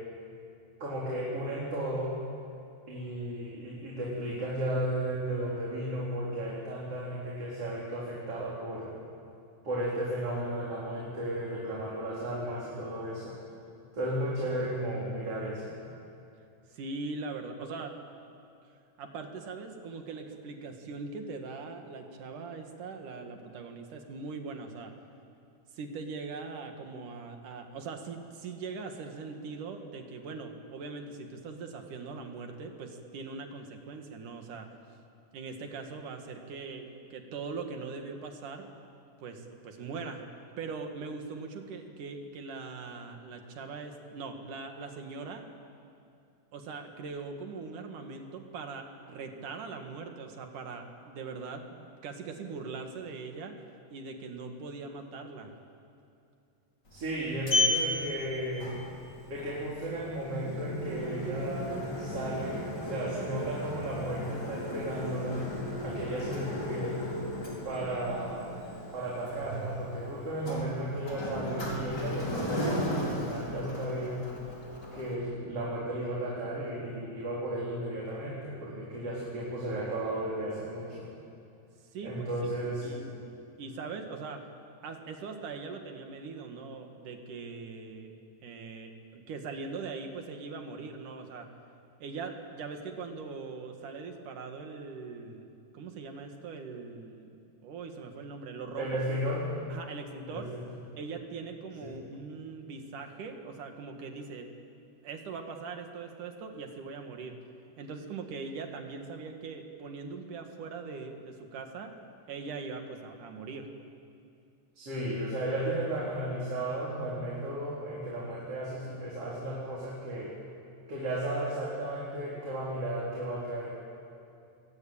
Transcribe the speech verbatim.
como que unen todo y, y- y te explican ya de, de dónde vino, por qué hay tanta gente que se ha visto afectada por, por este fenómeno de la muerte reclamando las almas y todo eso. Entonces es muy chévere como mirar eso. Sí, la verdad. O sea, aparte, ¿sabes? Como que la explicación que te da la chava esta, la, la protagonista, es muy buena. O sea, sí te llega a como a, a- o sea, sí, sí llega a hacer sentido de que, bueno, obviamente si tú estás desafiando a la muerte, pues tiene una consecuencia, ¿no? O sea, en este caso va a ser que, que todo lo que no debió pasar, pues, pues muera. Pero me gustó mucho que, que, que la, la chava es, no, la, la señora, o sea, creó como un armamento para retar a la muerte, o sea, para de verdad casi casi burlarse de ella y de que no podía matarla. Sí, y el hecho de que, de que justo en el momento en que ella sale, o sea, se nota como la muerte está entrenándola a que ella se despliegue para, para atacar, ¿no? Porque justo en el momento en que ella sale y ella lo sabe, ya sabía que la muerte le iba a atacar y, y iba por ella inmediatamente, porque es que ya su tiempo se había acabado desde hace mucho. Sí, pues sí. Entonces, Y, y sabes, o sea, as- eso hasta ella lo tenía medido, ¿no? De que, eh, que saliendo de ahí, pues ella iba a morir, ¿no? O sea, ella, ya ves que cuando sale disparado el, ¿cómo se llama esto? El, uy, se me fue el nombre, los el rojos. exterior, Ajá, el el extintor, exterior, ella tiene como sí. un visaje, o sea, como que dice, esto va a pasar, esto, esto, esto, y así voy a morir. Entonces como que ella también sabía que poniendo un pie afuera de, de su casa, ella iba pues a, a morir. Sí, o sea, ella tiene tan analizado como el método en que la muerte hace, es- hace las cosas que, que ya sabe exactamente qué va a mirar, qué va a querer.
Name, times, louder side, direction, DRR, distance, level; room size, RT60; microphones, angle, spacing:
voice 1, 0.8-2.2 2.9-8.9 9.6-13.4 13.9-15.7 56.9-58.8 59.3-65.5 65.8-67.0 67.6-68.6 68.9-74.2 74.9-81.1 82.0-83.1 98.8-99.5 100.3-100.8 101.8-102.0 114.8-120.3 120.9-123.7, right 1 dB, 45° right, -5 dB, 5.0 m, -34 dB
voice 2, 16.7-17.9 19.0-24.9 25.7-34.7 35.3-38.7 39.2-40.2 40.6-45.4 46.5-53.6 53.9-55.5 81.9-82.3 82.6-84.5 84.8-88.1 88.4-91.5 92.0-97.4 97.6-98.9 99.7-100.5 101.0-104.5 105.0-107.4 107.8-111.9 112.3-113.7, right 4 dB, 80° right, 4 dB, 3.6 m, -41 dB
Sliding door, 56.9-75.1, left 1 dB, 30° left, 4.8 m, -35 dB
28.5 x 23.0 x 9.0 m, 2.5 s
omnidirectional pair, 3.6 m